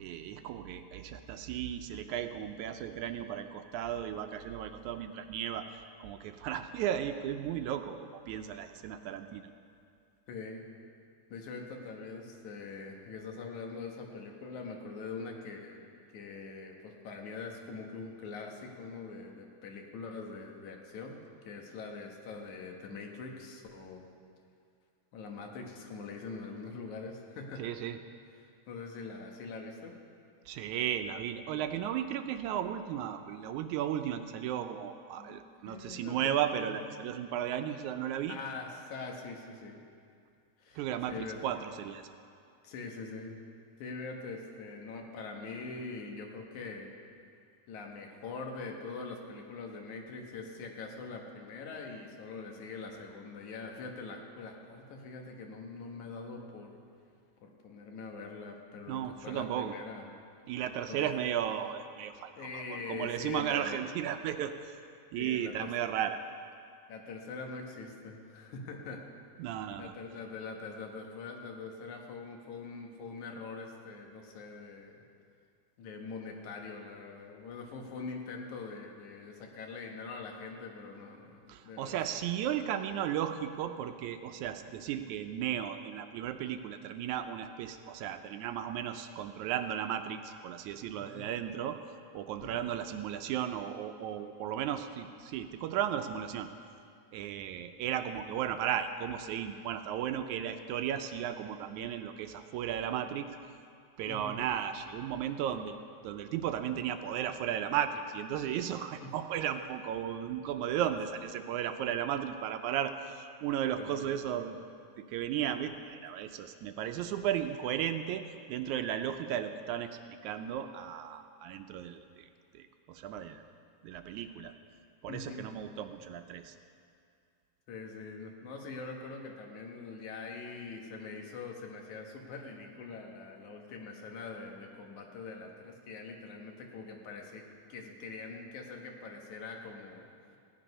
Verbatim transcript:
eh, es como que ella está así y se le cae como un pedazo de cráneo para el costado y va cayendo para el costado mientras nieva. Como que para mí es, es muy loco como piensa las escenas Tarantino. Ok. De hecho, ahorita tal vez eh, que estás hablando de esa película, me acordé de una que, que pues para mí es como que un clásico, ¿no? de, de películas de, de acción, que es la de esta de The Matrix o, o la Matrix, como le dicen en algunos lugares. Sí, sí. No sé si la, si la viste. Sí, la vi. O la que no vi creo que es la última, la última última que salió como, a ver, no sé si nueva, pero la que salió hace un par de años, esa no la vi. Ah, ah sí, sí, sí. Creo que la Matrix sí, cuatro sería esa. Sí, sí, sí. Sí, fíjate, este, no, para mí yo creo que la mejor de todas las películas de Matrix es si acaso la primera y solo le sigue la segunda. Ya, fíjate, la, la cuarta, fíjate que no, no me ha dado por, por ponerme a verla. Pero no, yo tampoco. Primera, y la tercera es medio, es medio falco, eh, como le decimos acá en Argentina, medio, y está medio rara. La tercera no existe. No, no. La tercera, la, la, la, la tercera fue un, fue un, fue un error, este, no sé, de, de monetario. ¿no? Bueno, fue, fue un intento de, de sacarle dinero a la gente, pero no. De o sea, siguió el camino lógico porque, o sea, es decir que Neo en la primera película termina una especie, o sea, termina más o menos controlando la Matrix, por así decirlo, desde adentro, o controlando la simulación, o, o, o por lo menos, sí, sí, controlando la simulación. Eh, era como que, bueno, pará, ¿cómo seguimos? Bueno, está bueno que la historia siga como también en lo que es afuera de la Matrix, pero nada, llegó un momento donde, donde el tipo también tenía poder afuera de la Matrix, y entonces eso bueno, era un poco como de dónde salió ese poder afuera de la Matrix para parar uno de los cosos de esos que venía, eso es, me pareció súper incoherente dentro de la lógica de lo que estaban explicando adentro del, de, de, ¿cómo se llama? De, de la película. Por eso es que no me gustó mucho la tres. Sí, sí, no, sí, yo recuerdo que también ya ahí se me hizo, se me hacía súper ridícula la, la última escena de, de combate de la tres, que ya literalmente como que parecía, que querían que hacer que pareciera como,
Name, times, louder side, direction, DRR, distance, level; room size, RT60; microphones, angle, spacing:
voice 1, 0.0-5.7 6.0-9.5 27.6-28.0 30.5-38.4 40.8-42.1 58.9-59.8 60.5-64.8 65.1-66.2 69.4-69.9 81.5-91.8 92.1-96.5 97.1-103.3 104.0-105.8 106.0-114.6 115.1-122.3 122.5-123.4 123.8-124.5 125.0-126.6, right 10 dB, 80° right, 8 dB, 1.9 m, -35 dB
voice 2, 10.3-10.6 11.3-15.8 16.1-21.2 21.5-24.1 25.1-27.7 28.4-30.0 35.2-37.1 38.3-39.8 40.6-40.8 41.1-41.4 42.6-43.3 43.8-46.9 47.7-56.8 57.4-60.1 60.9-61.1 62.4-63.8 65.2-65.7 66.9-69.0 69.8-75.0 75.8-82.3 90.9-91.3 92.4-92.7 104.1-104.4 109.0-109.2 113.8-114.3 125.1-125.5 127.7-137.4 137.7-140.1, left 4 dB, 75° left, 2 dB, 2.6 m, -43 dB
16.0 x 10.0 x 5.4 m, 2.3 s
omnidirectional pair, 3.5 m